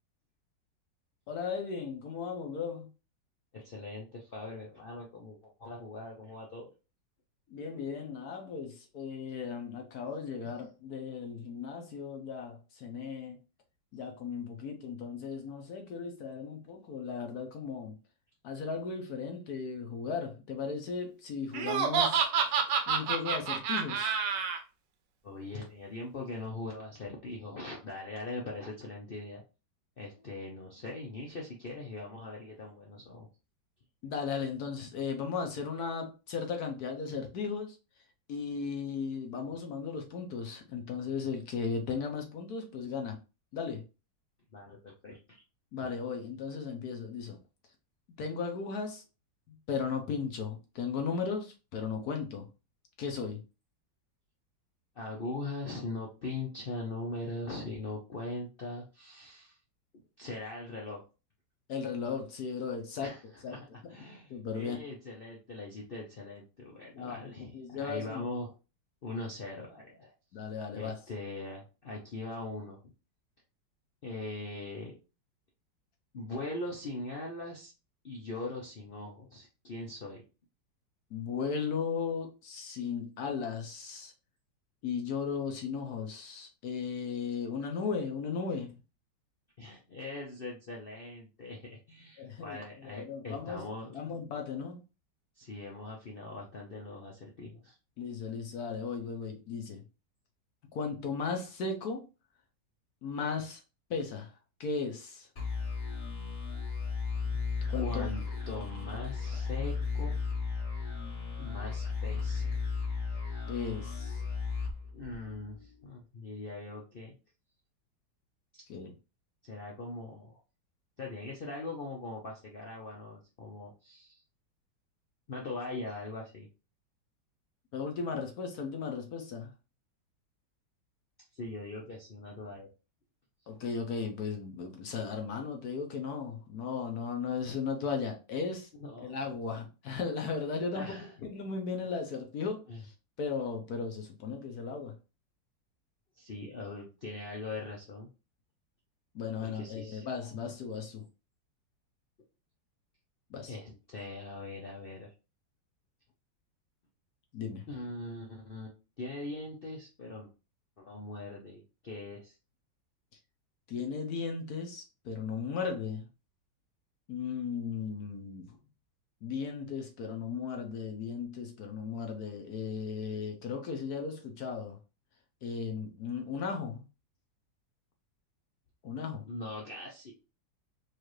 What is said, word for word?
Hola Edwin, ¿cómo vamos, bro? Excelente, Fabio, mi hermano, ¿cómo, cómo va la jugada? ¿Cómo va todo? Bien, bien, nada, pues eh, acabo de llegar del gimnasio, ya cené, ya comí un poquito, entonces no sé, quiero distraerme un poco, la verdad como hacer algo diferente, jugar. ¿Te parece si jugamos un juego de acertijos? Oye, tenía tiempo que no jugaba acertijo. Dale, dale, me parece excelente idea. Este, no sé, inicia si quieres y vamos a ver qué tan buenos somos. Dale, dale, entonces eh, vamos a hacer una cierta cantidad de acertijos y vamos sumando los puntos, entonces el que tenga más puntos pues gana. Dale. Vale, perfecto. Vale, voy. Entonces empiezo. Dice, tengo agujas, pero no pincho. Tengo números, pero no cuento. ¿Qué soy? Agujas, no pincha números y no cuenta. Será el reloj. El reloj, sí, bro. Exacto, exacto. Súper bien. Eh, excelente, la hiciste excelente. Bueno, Ah, vale. y Ahí llevas uno. vamos, uno cero, vale, vale. Dale, dale, vas. Este, aquí va uno. Eh, Vuelo sin alas y lloro sin ojos. ¿Quién soy? Vuelo sin alas y lloro sin ojos. Eh, una nube, una nube. Es excelente. Vale, eh, Bueno, vamos, estamos, vamos empate, ¿no? sí, hemos afinado bastante en los acertijos. Listo, listo, dale, voy, voy, voy. Dice, cuanto más seco, más pesa. ¿Qué es? Cuanto Cuanto más seco, más pesa. es Mm, diría yo que que será como, o sea, tiene que ser algo como, como para secar agua, ¿no? Es como una toalla, algo así. la última respuesta, última respuesta. Sí, yo digo que sí, una toalla. Ok, ok, pues, o sea, hermano, te digo que no, no, no, no es una toalla, es el No. agua. La verdad, yo tampoco entiendo muy bien el acertijo, pero, pero se supone que es el agua. Sí, eh, tiene algo de razón, Bueno, bueno, porque sí, eh, sí. vas, vas tú, vas tú, vas, Este, a ver, a ver. dime. Mm, tiene dientes, pero no muerde. ¿Qué es? Tiene dientes, pero no muerde. Mm, dientes, pero no muerde, dientes, pero no muerde. Eh, creo que sí, ya lo he escuchado. Eh, un, un ajo, un ajo. No, casi.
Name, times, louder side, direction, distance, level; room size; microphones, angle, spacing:
voice 1, 1.3-2.9 7.5-13.4 13.9-17.9 18.4-22.6 22.9-24.2 34.0-37.8 38.3-43.2 43.5-43.8 45.7-47.4 48.2-49.0 49.5-52.5 53.0-53.4 61.7-63.1 63.4-63.6 64.3-64.8 66.9-67.2 67.5-68.2 70.3-71.0 81.1-84.1 84.8-88.8 92.2-93.6 93.9-94.8 98.0-99.8 100.7-102.0 103.0-103.6 103.9-104.3 104.6-105.3 107.2-107.3 107.7-108.1 113.5-114.2 118.7-118.9 127.7-129.5 133.5-138.7 139.0-142.9 143.2-144.9 149.1-151.0 153.3-153.5 157.3-157.6 163.7-166.1 167.1-168.6 169.2-174.8 175.4-176.8 178.8-179.2, left 5 dB, 65° left, 1.1 m, -36 dB
voice 2, 3.5-6.7 25.2-29.4 30.0-33.3 44.5-45.4 55.0-59.6 60.2-61.0 63.0-68.5 69.0-70.1 70.7-72.9 74.0-75.0 76.1-77.7 78.0-80.2 89.6-94.1 95.4-97.8 107.3-107.4 107.7-110.2 111.3-112.5 113.3-113.4 114.9-117.1 118.5-118.6 119.4-120.4 121.0-124.2 125.3-126.5 131.3-132.7 138.8-139.2 140.7-141.1 142.7-142.8 146.2-148.1 149.4-150.4 153.5-155.1 157.7-160.3 160.8-162.3 179.3-180.1, left 2 dB, 80° left, 0.5 m, -41 dB
Laughter, 21.5-24.6, right 6 dB, 75° right, 1.3 m, -28 dB
sound 1, 105.4-115.7, left 5 dB, 35° left, 1.5 m, -35 dB
4.6 x 2.5 x 3.1 m
omnidirectional pair, 2.0 m